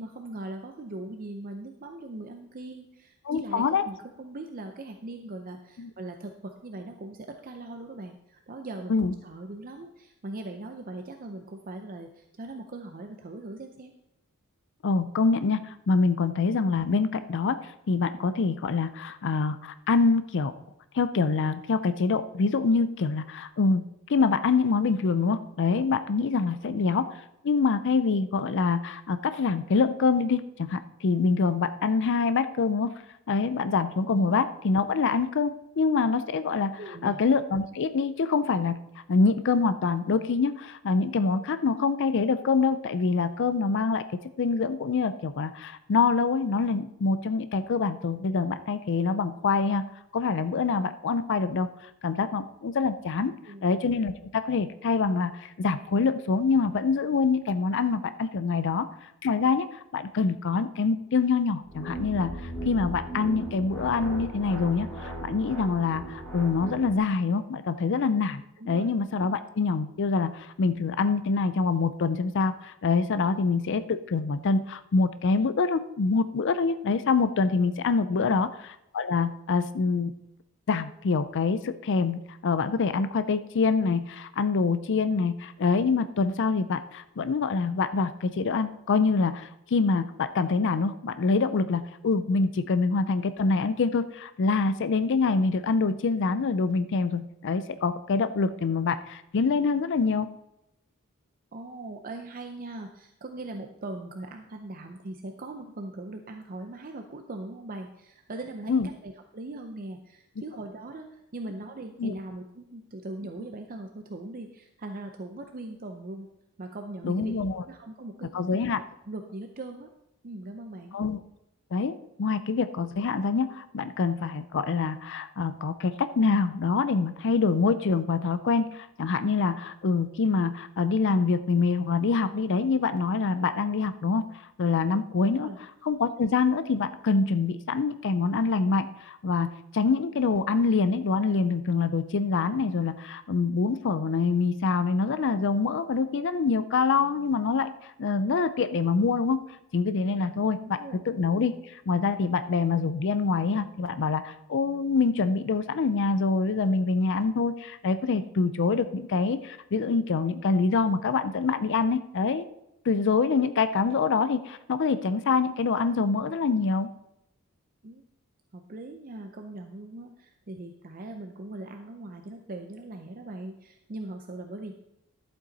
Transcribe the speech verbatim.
mà không ngờ là có cái vụ gì mà nước mắm cho người ăn kiêng. Ừm, Với lại có đấy. mình cũng không biết là cái hạt niêm, gọi là, Ừm. gọi là, thực vật như vậy nó cũng sẽ ít calo luôn đó bạn. Đó giờ mình cũng Ừm. sợ dữ lắm, mà nghe bạn nói như vậy chắc là mình cũng phải là cho nó một cơ hội để mà thử thử xem xem. Ờ, công nhận nha. Mà mình còn thấy rằng là bên cạnh đó ấy, thì bạn có thể, gọi là, à, ăn, kiểu, theo kiểu là theo cái chế độ ví dụ như, kiểu là, ừm, khi mà bạn ăn những món bình thường, đúng không? Đấy, bạn nghĩ rằng là sẽ béo, nhưng mà thay vì, gọi là, à, cắt giảm cái lượng cơm đi đi chẳng hạn, thì bình thường bạn ăn hai bát cơm, đúng không? Đấy, bạn giảm xuống còn một bát thì nó vẫn là ăn cơm, nhưng mà nó sẽ, gọi là, Ừm, à, mình cái lượng nó hiểu. sẽ ít đi chứ không phải là, à, nhịn cơm hoàn toàn. Đôi khi nhá, à, những cái món khác nó không thay thế được cơm đâu, tại vì là cơm nó mang lại cái chất dinh dưỡng cũng như là, kiểu là, no lâu ấy, nó là một trong những cái cơ bản rồi. Bây giờ bạn thay thế nó bằng khoai đi ha, có phải là bữa nào bạn cũng ăn khoai được đâu, cảm giác nó cũng rất là chán. Ừm, Đấy, cho nên là chúng ta có thể thay bằng là giảm khối lượng xuống nhưng mà vẫn giữ nguyên những cái món ăn mà bạn ăn thường ngày đó. Ngoài ra nhá, bạn cần có những cái mục tiêu nho nhỏ, chẳng hạn như là khi mà bạn ăn những cái bữa ăn như thế này rồi nhá, bạn nghĩ rằng là, ừ, nó rất là dài, đúng không? Bạn cảm thấy rất là nản. Đúng Đấy, rồi. nhưng mà sau đó bạn chia nhỏ mục tiêu ra là mình thử ăn như thế này trong vòng một tuần xem sao. Đấy, sau đó thì mình sẽ tự thưởng bản thân một cái bữa thôi, một bữa thôi nhé. Đấy, sau một tuần thì mình sẽ ăn một bữa đó, gọi là, à, s ừm, giảm thiểu cái sự thèm. Ờ, bạn có thể ăn khoai tây chiên này, ăn đồ chiên này. Đấy, nhưng mà tuần sau thì bạn vẫn, gọi là, bạn vào cái chế độ ăn, coi như là khi mà bạn cảm thấy nản, đúng không? Bạn lấy động lực là, ừ, mình chỉ cần mình hoàn thành cái tuần này ăn kiêng thôi là sẽ đến cái ngày mình được ăn đồ chiên rán rồi, đồ mình thèm rồi. Đấy, sẽ có cái động lực để mà bạn tiến lên hơn rất là nhiều. Ồ, ê, hay nha! Có nghĩa là một tuần, gọi là, ăn thanh đạm thì sẽ có một phần thưởng được ăn thoải mái vào cuối tuần, đúng hông bạn? Ê, tính ra mình thấy cái Ừm. cách này hợp lý hơn nè, Đúng chứ rồi. hồi đó đó, như mình nói đi, ngày Ừm. nào mình cũng tự tự nhủ với bản thân là thôi thưởng đi, thành ra là thưởng hết nguyên tuần luôn, mà công nhận thì cái Đúng việc rồi, thưởng nó hông có một cái, phải có gọi giới là, hạn. động lực gì hết trơn á. Ừm, cảm ơn bạn. Ừ, đấy, ngoài cái việc có giới hạn ra nhá, bạn cần phải, gọi là, ờ, có cái cách nào đó để mà thay đổi môi trường và thói quen. Chẳng hạn như là, ừ, khi mà, ờ, đi làm việc về mệt hoặc là đi học đi, đấy, như bạn nói là bạn đang đi học, đúng không? Rồi là năm cuối nữa, Rồi. không có thời gian nữa thì bạn cần chuẩn bị sẵn những cái món ăn lành mạnh và tránh những cái đồ ăn liền ấy. Đồ ăn liền thường thường là đồ chiên rán này, rồi là, ừm, bún phở này, mì xào này, nó rất là dầu mỡ và đôi khi rất là nhiều calo nhưng mà nó lại, ờ, rất là tiện để mà mua, đúng không? Chính vì thế nên là thôi, bạn cứ tự nấu đi. Ngoài ra thì bạn bè mà rủ đi ăn ngoài ấy ha, thì bạn bảo là "Ô, mình chuẩn bị đồ sẵn ở nhà rồi, bây giờ mình về nhà ăn thôi." Đấy, có thể từ chối được những cái ví dụ như, kiểu, những cái lý do mà các bạn dẫn bạn đi ăn ấy. Đấy, từ chối được những cái cám dỗ đó thì nó có thể tránh xa những cái đồ ăn dầu mỡ rất là nhiều. Ừm, hợp lý nha, công nhận luôn á. Thì hiện tại là mình cũng, gọi là, ăn ở ngoài cho nó tiện, cho nó lẹ đó bạn, nhưng mà thật sự là bởi vì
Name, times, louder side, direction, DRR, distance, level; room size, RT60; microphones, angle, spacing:
voice 1, 0.0-14.0 26.6-26.8 34.2-34.4 36.8-37.2 53.2-53.7 68.6-68.9 78.1-78.5 101.5-116.3 116.6-118.6 119.1-119.9 120.2-121.0 135.2-135.6 150.6-151.1 167.8-168.0 168.5-174.7, right 2 dB, 40° right, 5 dB, 0.6 m, -40 dB
voice 2, 3.3-3.8 5.8-5.9 8.9-9.1 14.8-20.5 20.9-23.8 24.1-27.1 27.4-33.0 33.3-38.8 39.1-49.9 50.1-53.3 53.6-78.5 78.9-80.1 80.7-100.3 108.7-108.9 112.0-112.1 117.0-117.6 118.3-118.8 120.9-121.2 121.7-134.2 134.6-135.5 135.9-149.5 149.7-150.8 151.1-162.5 162.9-166.9, left 4 dB, 55° left, 13 dB, 0.4 m, -25 dB
sound 1, 61.6-66.9, right 2 dB, 10° left, 3.2 m, -37 dB
11.5 x 7.7 x 4.0 m, 0.86 s
head